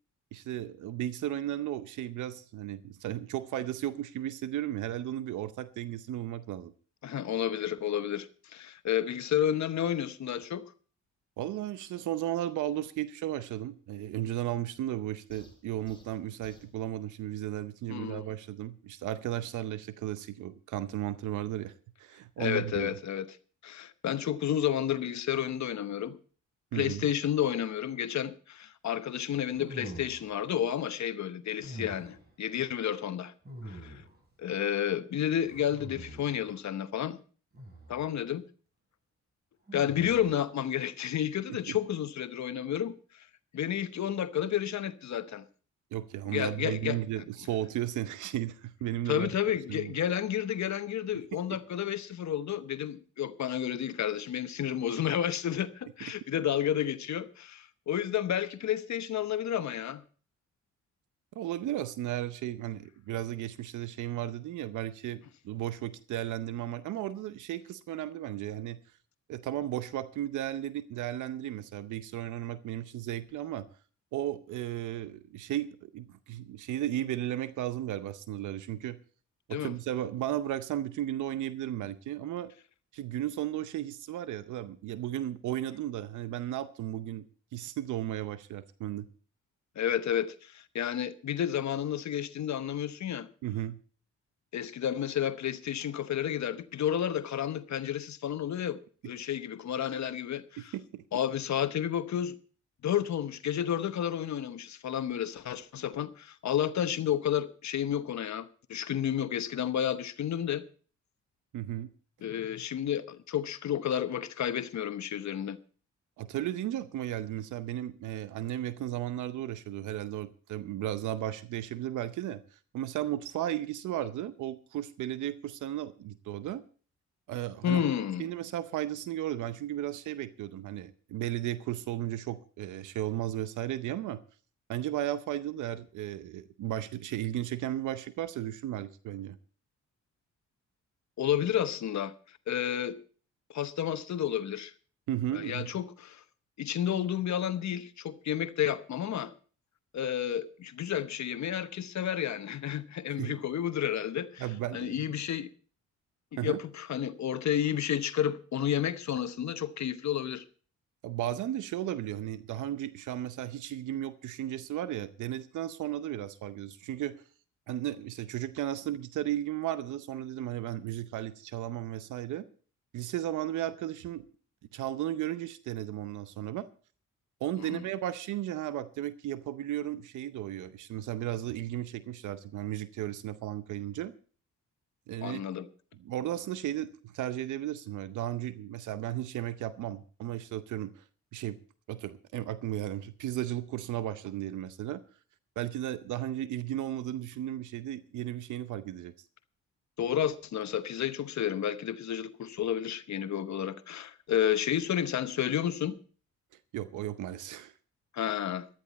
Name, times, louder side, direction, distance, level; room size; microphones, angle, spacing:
voice 1, 0.3-6.7 11.4-21.7 22.0-23.0 26.7-27.1 41.7-41.8 45.9-49.3 49.7-49.9 51.5-51.6 61.4-68.8 69.3-73.7 74.1-79.0 79.5-82.5 82.9-87.3 87.5-89.1 93.4-93.8 100.7-101.0 111.5-111.9 116.2-122.4 122.7-126.6 127.3-127.8 128.2-134.2 134.7-139.4 145.1-145.7 153.2-153.4 154.4-155.2 156.4-156.6 161.0-167.2 167.7-172.4 172.9-174.3 174.7-176.7 177.4-184.1 185.1-185.4 185.9-191.0 191.3-191.6 191.9-195.0 195.6-199.1 206.7-207.7, right 13 dB, 90° right, 0.7 m, -35 dB
voice 2, 7.0-10.6 17.9-18.2 22.4-23.3 23.6-26.2 26.7-33.3 33.7-34.0 34.4-37.2 37.9-38.4 39.7-43.3 43.5-45.5 46.3-47.2 49.1-60.0 79.5-79.7 89.8-93.3 94.5-98.8 99.0-100.7 101.1-102.4 102.8-110.6 112.2-115.6 127.6-128.3 141.2-142.1 142.5-143.0 143.5-144.7 145.3-146.2 146.6-149.3 149.9-154.5 154.7-155.5 156.4-160.4 177.7-177.8 185.2-185.7 200.0-206.0 208.1-208.6, left 10 dB, 70° left, 1.0 m, -31 dB
sound 1, 15.3-16.8, left 2 dB, 15° left, 7.5 m, -56 dB
sound 2, 29.5-30.5 31.6-32.3 33.4-34.3 35.4-36.5 37.5-38.1 39.7-40.4, right 1 dB, 35° right, 7.4 m, -45 dB
14.0 x 13.0 x 4.1 m
supercardioid pair, 55°, 29 cm